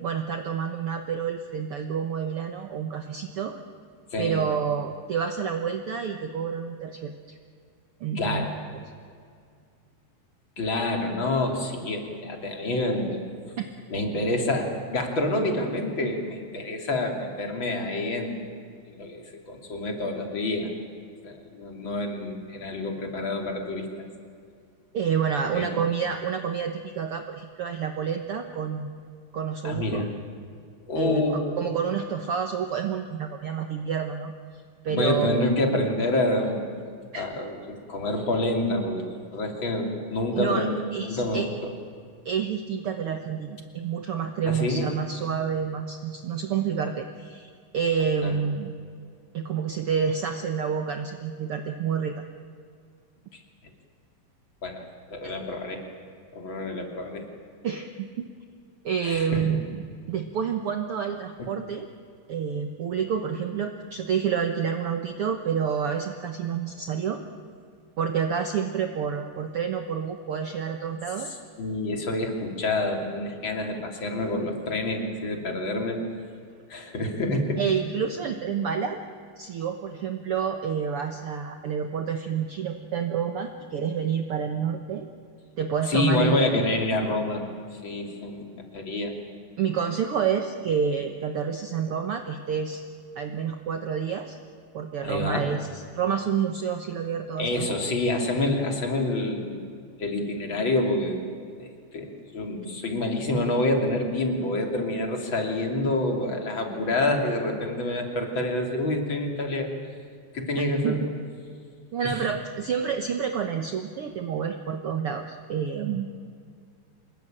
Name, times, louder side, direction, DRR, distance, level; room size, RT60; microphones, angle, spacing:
voice 1, 0.0-3.6 4.2-7.4 8.0-8.5 13.6-13.7 24.9-28.9 29.3-30.1 30.9-34.3 34.8-35.5 37.1-37.2 40.3-41.5 42.2-48.7 49.3-52.2 55.2-55.3 57.6-57.9 58.2-58.3 58.8-61.9 62.3-67.2 68.0-71.4 77.6-79.0 79.4-85.1 85.6-86.5 89.6-92.8 93.2-94.4 94.7-97.9 110.6-111.1 111.9-116.1, right 7 dB, 75° right, 6 dB, 1.3 m, -29 dB
voice 2, 4.1-4.4 8.2-8.5 10.6-13.2 13.9-18.4 18.9-20.7 21.2-24.1 25.5-25.7 29.6-30.1 30.9-31.6 34.9-36.7 37.1-37.6 37.9-41.7 44.5-44.8 48.2-48.3 54.6-54.8 55.1-55.8 56.3-57.2 59.0-59.5 61.4-61.5 71.6-76.0 76.7-77.6 85.9-89.1 95.0-95.5 97.4-99.7 100.0-101.2 101.6-109.7 110.3-111.0 112.0-112.3, left 2 dB, 35° left, 3 dB, 3.4 m, -27 dB
26.0 x 21.0 x 9.0 m, 2.2 s
omnidirectional pair, 4.2 m